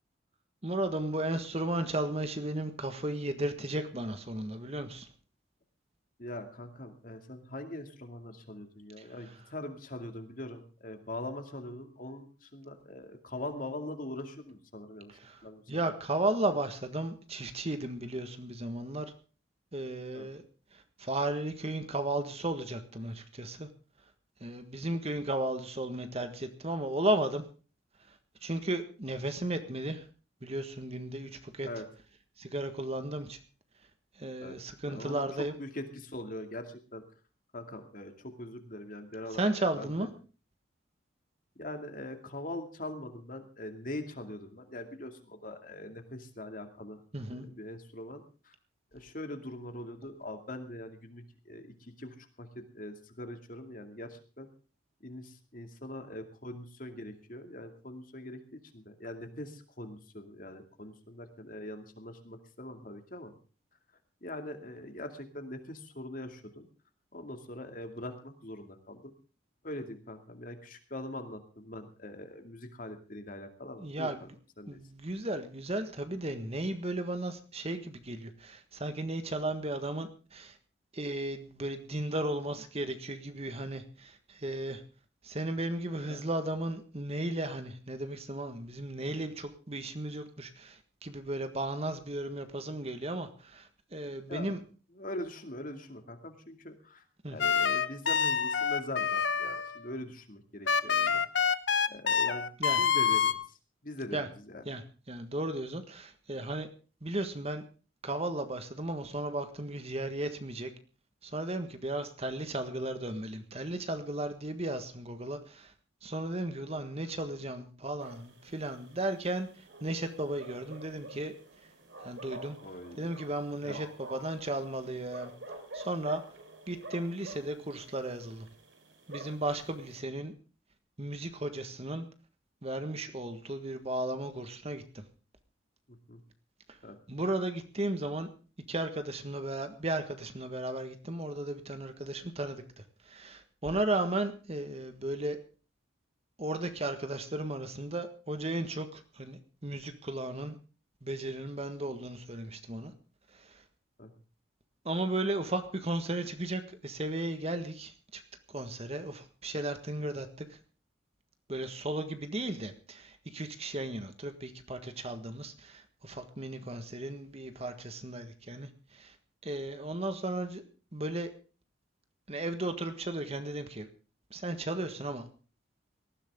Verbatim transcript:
Murat'ım, bu enstrüman çalma işi benim kafayı yedirtecek bana sonunda, biliyor musun? Ya kankam, e, sen hangi enstrümanlar çalıyordun ya? Ya gitar bir çalıyordun biliyorum. E, bağlama çalıyordun. Onun dışında e, kaval mavalla da uğraşıyordun sanırım, yanlış hatırlamıyorsam. Ya kavalla başladım. Çiftçiydim biliyorsun bir zamanlar. Evet. Ee, Fareli köyün kavalcısı olacaktım açıkçası. Ee, bizim köyün kavalcısı olmayı tercih ettim ama olamadım. Çünkü nefesim yetmedi. Biliyorsun, günde üç paket Evet. sigara kullandığım için ee, Evet. Ya onun sıkıntılardayım. çok büyük etkisi oluyor gerçekten. Kankam, e, çok özür dilerim. Yani bir Sen aralar çaldın ben de mı? yani e, kaval çalmadım ben. E, ney çalıyordum ben? Yani biliyorsun, o da e, nefesle alakalı Hı hı. e, bir enstrüman. E, şöyle durumlar oluyordu. Abi ben de yani günlük e, iki iki buçuk paket e, sigara içiyorum. Yani gerçekten ins- insana e, kondisyon gerekiyor. Yani kondisyon gerektiği için de yani nefes kondisyonu, yani kondisyon derken e, yanlış anlaşılmak istemem tabii ki, ama yani e, gerçekten nefes sorunu yaşıyordum. Ondan sonra e, bırakmak zorunda kaldım. Öyle diyeyim kankam. Yani küçük bir anımı anlattım ben e, müzik aletleriyle alakalı, ama buyur Ya kankam, sendeyiz. güzel güzel tabii de, ney böyle bana şey gibi geliyor. Sanki ney çalan bir adamın eee, böyle dindar olması gerekiyor gibi, hani eee, senin benim gibi hızlı adamın neyle, hani ne demek istemem ama bizim neyle çok bir işimiz yokmuş gibi böyle bağnaz bir yorum yapasım geliyor ama eee, Ya benim öyle düşünme, öyle düşünme kankam. Çünkü hı, yani e, bizden hızlısı mezarda. Yani şimdi öyle düşünmek gerekiyor yani. E, yani yani biz de deriniz. Biz de yani deriniz yani. yani yani doğru diyorsun. Eee, hani biliyorsun, ben kavalla başladım ama sonra baktım ki ciğer yetmeyecek. Sonra dedim ki biraz telli çalgılara dönmeliyim. Telli çalgılar diye bir yazdım Google'a. Sonra dedim ki ulan ne çalacağım falan filan derken Neşet Baba'yı gördüm. Dedim ki, yani duydum. Oy. Dedim ki ben bu Neşet Baba'dan çalmalıyım. Sonra gittim, lisede kurslara yazıldım. Bizim başka bir lisenin müzik hocasının vermiş olduğu bir bağlama kursuna gittim. Hı hı. Evet. Burada gittiğim zaman iki arkadaşımla beraber, bir arkadaşımla beraber gittim. Orada da bir tane arkadaşım tanıdıktı. Ona rağmen eee, böyle oradaki arkadaşlarım arasında hoca en çok hani müzik kulağının, becerinin bende olduğunu söylemiştim ona. Evet. Ama böyle ufak bir konsere çıkacak seviyeye geldik. Çıktık konsere. Ufak bir şeyler tıngırdattık. Böyle solo gibi değil de iki üç kişi yan yana oturup bir iki parça çaldığımız ufak mini konserin bir parçasındaydık yani. Ee, ondan sonra böyle hani evde oturup çalıyorken dedim ki sen çalıyorsun ama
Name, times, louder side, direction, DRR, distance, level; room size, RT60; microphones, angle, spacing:
voice 1, 0.6-5.1 9.0-9.3 15.1-19.1 19.7-20.4 20.7-23.7 24.4-27.4 28.1-30.1 30.4-31.7 32.4-33.4 34.1-35.5 39.4-40.1 47.1-47.5 73.8-74.2 74.7-80.6 80.9-84.8 85.2-94.6 97.2-97.4 102.6-102.8 104.1-104.3 104.6-106.7 107.0-107.6 108.0-110.7 111.2-115.7 116.0-121.3 122.0-122.6 123.0-125.3 125.7-126.2 126.7-128.5 129.1-130.3 131.0-132.1 132.6-135.0 136.7-136.8 137.1-138.3 138.7-145.4 146.4-150.6 151.0-152.9 153.3-153.6 154.8-158.2 158.5-160.6 161.5-169.2 169.4-170.6 170.9-171.3 172.3-173.9 174.3-175.3, right 1 dB, 30° right, 9 dB, 1.5 m, -35 dB
voice 2, 6.2-15.1 15.4-15.9 20.1-20.3 31.7-31.8 34.4-34.6 34.9-37.0 37.5-40.1 41.6-47.0 47.3-48.5 48.9-54.5 55.0-63.3 64.2-66.7 67.1-69.1 69.6-74.1 74.6-74.8 86.1-86.2 94.3-94.5 94.9-97.0 97.3-101.2 101.9-102.5 102.8-103.6 103.8-104.6 122.6-123.1 123.6-123.8 135.9-136.2 136.8-137.0 154.0-154.1, left 1 dB, 45° left, 6 dB, 2.4 m, -42 dB
sound 1, 97.4-99.9 100.7-103.3, left 6 dB, 70° left, 1.1 m, -27 dB
sound 2, 118.0-130.0, right 2 dB, 70° right, 4.5 m, -48 dB
19.0 x 15.0 x 3.7 m, 0.36 s
head